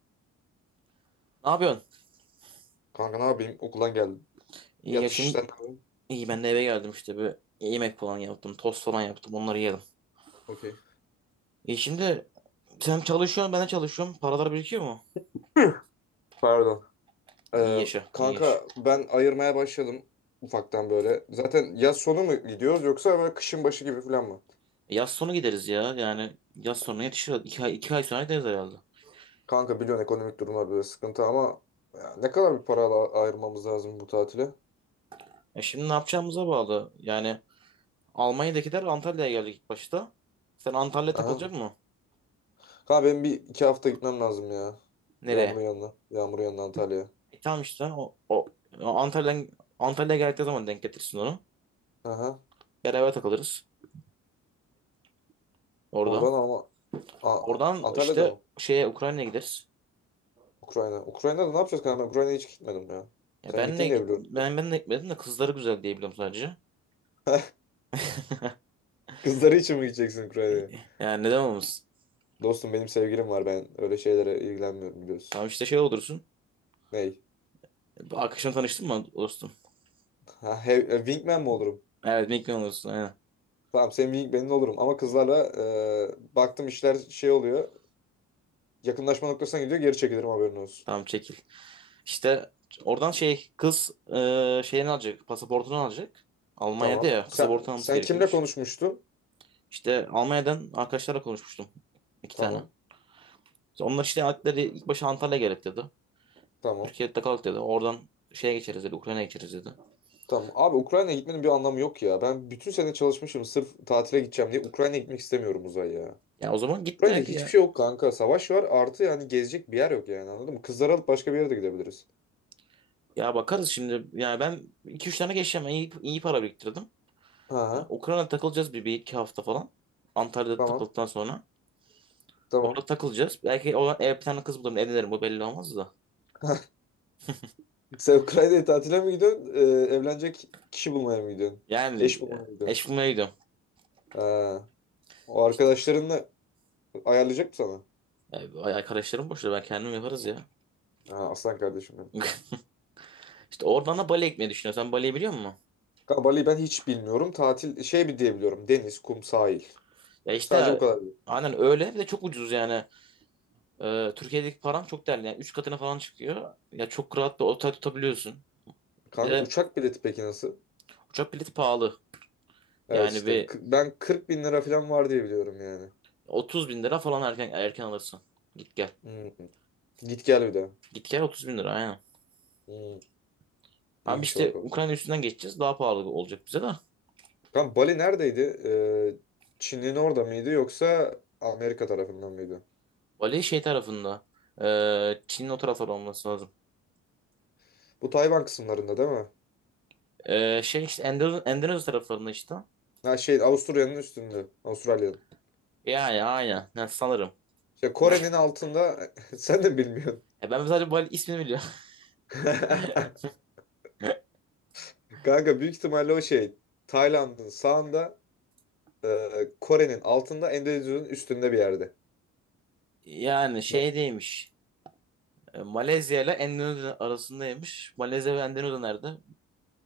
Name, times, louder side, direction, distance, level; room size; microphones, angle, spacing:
voice 1, 1.4-1.8 4.5-5.3 6.1-7.3 7.6-9.8 10.5-10.7 11.7-12.2 12.8-15.0 17.6-18.5 24.9-28.8 29.1-29.3 35.6-37.4 38.1-40.1 40.7-41.7 45.2-45.5 46.8-46.9 47.4-49.5 49.8-51.4 52.8-53.6 55.9-56.3 56.9-59.6 63.4-63.9 64.3-66.6 67.9-68.5 69.1-69.4 70.5-71.8 75.3-76.2 78.0-79.5 82.0-83.1 90.9-92.5 92.8-96.1 96.6-98.2 99.7-101.7 102.4-102.6 103.2-103.4 103.8-105.9 106.9-108.0 108.3-109.7 116.4-117.5 123.2-126.9 127.7-129.7 130.2-130.6 131.0-131.4 133.0-135.9 137.2-137.5 141.7-142.1 142.7-143.3 145.1-145.2 148.3-150.5 152.1-152.6 153.0-155.5 160.3-160.8 161.3-162.8 163.8-168.4 169.2-169.5 171.1-172.0 172.9-173.5 176.3-178.1 178.6-178.9 181.0-182.0 184.1-186.8 193.2-194.2 194.6-196.5 200.2-202.6 205.8-207.3 208.0-208.3 210.4-212.1 212.7-213.1 214.0-214.2 215.1-215.3 223.1-224.5 225.5-229.3, right 6 dB, 20° right, 0.4 m, -29 dB
voice 2, 2.9-4.2 4.9-5.7 10.6-10.8 15.6-15.8 16.4-16.8 17.5-17.9 18.1-20.0 20.4-24.4 29.5-31.6 31.9-34.5 41.2-41.4 42.7-44.7 45.3-47.1 52.0-52.4 56.1-56.6 57.2-58.3 60.7-63.0 63.5-64.2 67.3-67.5 69.2-70.7 72.4-75.3 76.9-77.1 80.4-81.8 83.7-87.7 88.8-90.8 96.8-97.1 97.3-99.0 102.4-102.6 106.6-106.9 110.3-116.1 117.0-122.0 127.5-127.9 130.6-130.8 132.5-132.8 136.4-136.6 138.0-140.4 140.7-141.6 142.0-142.7 144.1-144.6 145.3-146.2 147.0-147.8 151.1-152.1 156.1-159.7 160.5-161.1 169.1-170.6 172.9-175.9 179.1-179.5 180.0-180.7 182.7-183.0 184.1-184.6 187.5-189.2 189.6-192.6 198.0-199.3 203.0-205.2 207.8-210.2 212.3-213.1 214.7-214.9 215.2-216.5 216.9-218.1 219.0-221.9 223.7-223.8, left 6 dB, 30° left, 0.5 m, -26 dB
3.0 x 2.2 x 3.4 m
cardioid pair, 90°, 30 cm